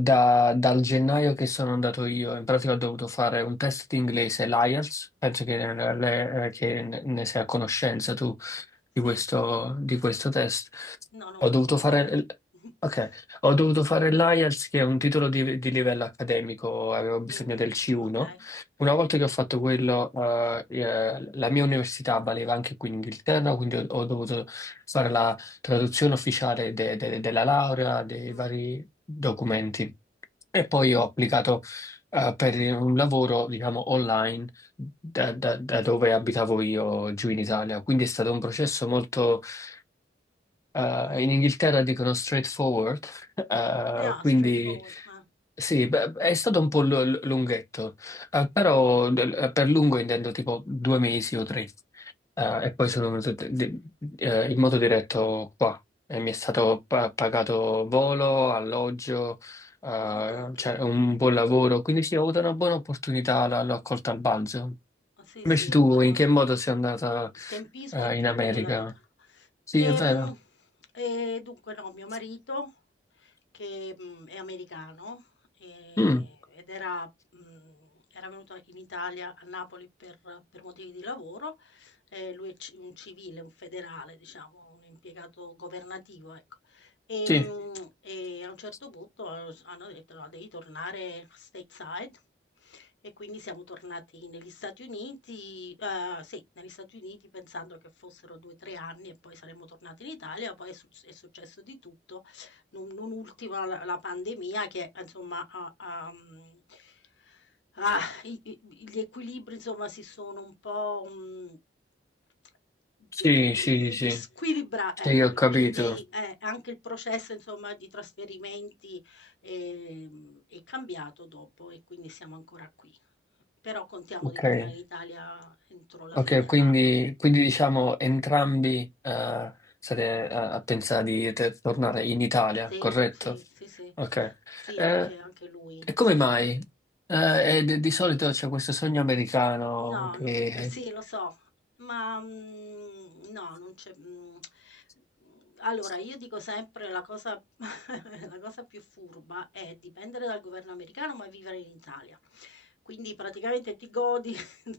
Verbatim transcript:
Da- dal gennaio che sono andato io, in pratica ho dovuto fare un test di inglese, l'I E L T S, penso che, le- che ne ne sei a conoscenza tu di questo, di questo test. No, non Ho dovuto molto. fare, l- ok, ho dovuto fare l'I E L T S che è un titolo di, di livello accademico, avevo Sì, bisogno del C uno. ok. Una volta che ho fatto quello, eh, eh, la mia università valeva anche qui in Inghilterra, quindi ho, ho dovuto fare la traduzione ufficiale de- de- della laurea, dei Mm, vari documenti. E poi ho applicato eh, per un lavoro, diciamo, online da, da- da dove abitavo io giù in Italia. Quindi è stato un processo molto, eh, in Inghilterra dicono straightforward, eh, yeah, quindi straightforward. Eh. sì, beh, è stato un po' lu- lunghetto, eh, però eh, per lungo intendo tipo due mesi o tre. Eh, e poi sono venuto di- di- eh, in modo diretto qua. E mi è stato pa- pagato volo, alloggio, Oh, eh, cioè fantastico. un buon lavoro, quindi sì, ho avuto una buona opportunità, l- l'ho accolta al balzo. Sì, Invece sì, tu in che bello. modo sei andata eh, in Tempistiche America? veramente. Sì, è Ehm, vero. E, dunque no, mio marito che mm, è americano Mm, e- ed era, mm, era venuto in Italia a Napoli per, per motivi di lavoro. Eh, lui è ci- un civile, un federale, diciamo, un impiegato governativo, ecco. E, sì, mm, e a un certo punto hanno detto no, devi tornare stateside e quindi siamo tornati negli Stati Uniti, eh, sì, negli Stati Uniti pensando che fossero due o tre anni e poi saremmo tornati in Italia, poi è, su- è successo di tutto, non, non ultima la, la pandemia che insomma ha, ha, mm, ha- i- i- gli equilibri insomma si sono un po' mm, sì, sì, di sì, squilibra, sì, ecco, ho e capito. quindi eh, anche il processo insomma di trasferimenti eh, è cambiato dopo e quindi siamo ancora qui. Però contiamo di Ok. tornare in Italia entro la fine Ok, dell'anno. quindi, quindi diciamo entrambi eh, state a, a pensare di te- tornare in Italia, Sì, corretto? sì, sì, sì, Ok. sì, anche, Eh, anche lui. e come mai? Eh, e di, di solito c'è questo sogno americano No, no, che... sì, lo so, ma mm, no, non c'è. mm. Allora, io dico sempre la cosa, la cosa più furba è dipendere dal governo americano ma vivere in Italia. Quindi praticamente ti godi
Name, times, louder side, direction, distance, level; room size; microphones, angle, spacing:
voice 1, 0.0-8.7 9.0-11.0 11.4-12.2 12.8-29.9 30.5-34.5 34.8-39.8 40.7-45.1 45.6-51.7 52.0-52.1 52.4-55.8 56.1-64.7 65.4-67.6 67.9-68.9 69.7-70.3 76.0-76.2 87.3-87.5 113.1-114.2 115.0-116.0 124.2-124.7 126.1-129.5 129.8-133.4 134.0-135.1 135.9-136.6 137.1-140.7, left 2 dB, 15° left, 0.4 m, -25 dB
voice 2, 11.1-11.9 17.3-17.7 18.2-18.4 28.3-28.5 43.9-45.2 60.0-61.1 65.3-66.2 67.5-68.8 69.3-69.5 69.8-70.4 70.9-72.7 73.2-75.2 75.6-76.3 76.5-77.9 78.1-86.4 86.7-92.1 92.6-92.9 93.2-106.9 107.3-107.4 107.7-111.6 113.2-122.9 123.6-126.7 132.7-132.9 133.2-133.9 134.7-136.3 139.8-141.3 141.8-144.8 145.2-154.7, left 3 dB, 75° left, 0.9 m, -38 dB
4.7 x 2.4 x 2.5 m
head